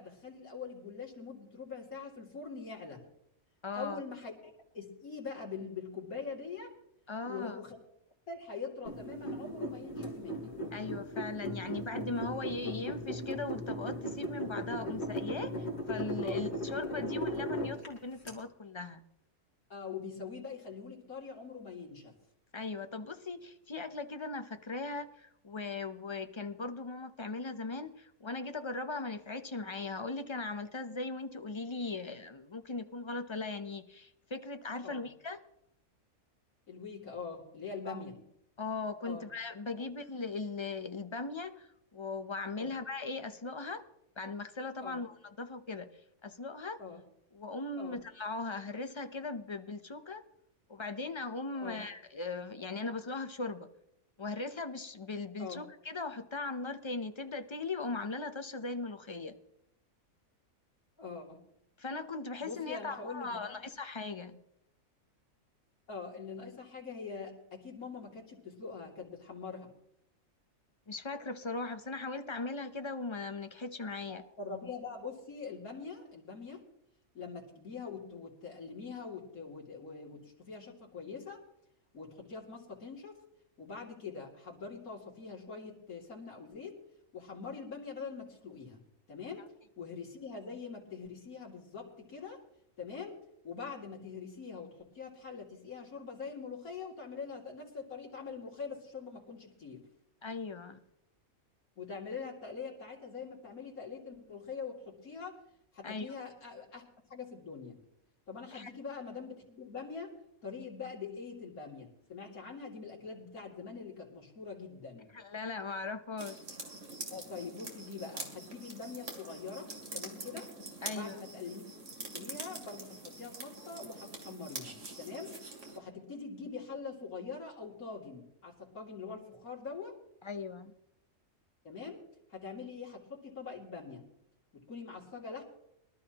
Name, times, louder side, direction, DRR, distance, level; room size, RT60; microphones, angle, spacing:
voice 1, 0.0-3.0 3.7-4.3 4.7-6.7 7.2-7.8 8.3-10.5 16.2-17.2 19.7-22.1 34.8-35.0 36.7-38.2 39.0-39.3 39.7-39.8 42.6-42.7 44.8-45.0 46.8-47.0 47.8-48.0 51.5-51.8 55.4-55.6 61.0-61.4 62.4-63.6 65.9-69.7 74.1-76.6 77.1-81.4 81.9-83.2 83.6-86.8 87.1-88.8 89.1-89.5 89.8-92.4 92.8-93.2 93.4-99.8 101.8-105.4 105.7-106.8 107.1-107.8 108.3-110.1 110.4-115.1 117.1-120.5 120.9-121.7 122.1-130.0 131.6-132.0 132.3-134.1 134.5-135.4, left 5 dB, 80° left, -1 dB, 3.3 m, -43 dB
voice 2, 3.6-4.0 7.1-7.6 10.7-15.5 15.9-19.0 22.5-35.4 37.9-38.0 38.6-43.8 44.2-45.9 46.2-46.8 47.3-50.2 50.7-53.7 54.2-59.4 61.8-64.4 70.9-74.2 100.2-100.8 105.8-106.1 108.5-108.7 115.1-116.4 120.8-121.1 130.2-130.7, left 3 dB, 30° left, 9 dB, 0.6 m, -39 dB
sound 1, 8.9-18.3, equal, 55° left, 3.6 m, -37 dB
sound 2, 116.2-125.8, right 2 dB, 60° right, 2.7 m, -45 dB
23.5 x 13.0 x 3.0 m, 0.77 s
omnidirectional pair, 1.5 m